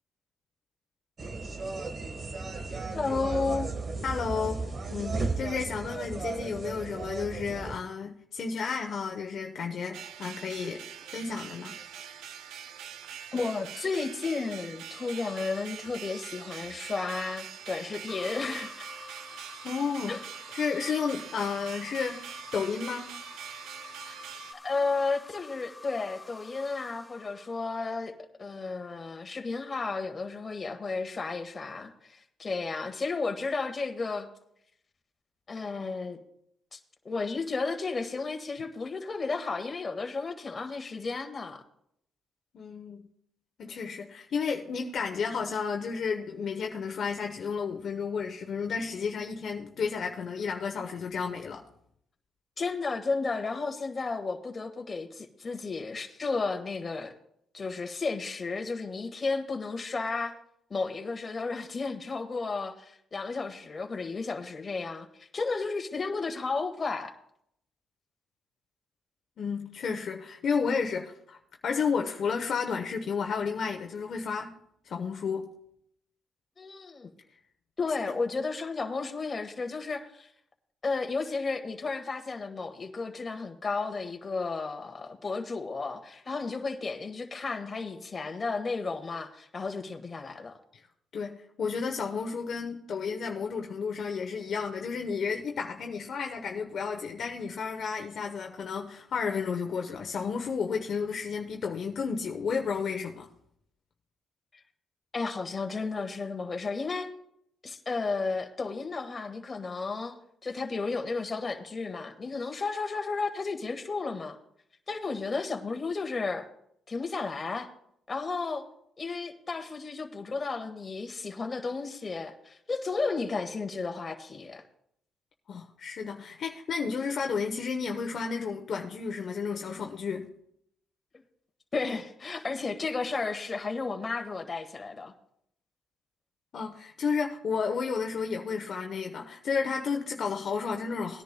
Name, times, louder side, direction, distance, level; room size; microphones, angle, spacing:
sound 1, 1.2-7.8, right 3 dB, 40° right, 1.4 m, -35 dB
voice 1, 2.9-3.7 13.3-18.9 20.1-20.2 24.1-24.2 24.6-28.1 28.4-34.3 35.5-36.2 36.7-36.8 37.0-41.6 52.6-57.1 57.5-60.3 60.7-65.1 65.3-67.1 76.6-77.1 77.8-80.3 80.8-90.6 105.1-107.1 107.6-114.4 114.9-116.5 116.9-117.7 118.1-118.6 119.0-124.6 131.7-135.1, left 4 dB, 35° left, 1.6 m, -33 dB
voice 2, 4.0-4.6 4.9-10.8 11.1-11.7 19.6-20.2 20.5-23.1 42.5-43.0 43.6-51.6 69.4-74.5 74.8-75.5 91.1-103.3 125.5-130.3 136.5-141.2, left 5 dB, 60° left, 1.0 m, -32 dB
sound 2, 9.9-24.5, right 9 dB, 85° right, 0.5 m, -44 dB
sound 3, 18.1-28.0, left 3 dB, 10° left, 1.2 m, -48 dB
19.0 x 10.5 x 2.3 m
cardioid pair, 90°, 0 cm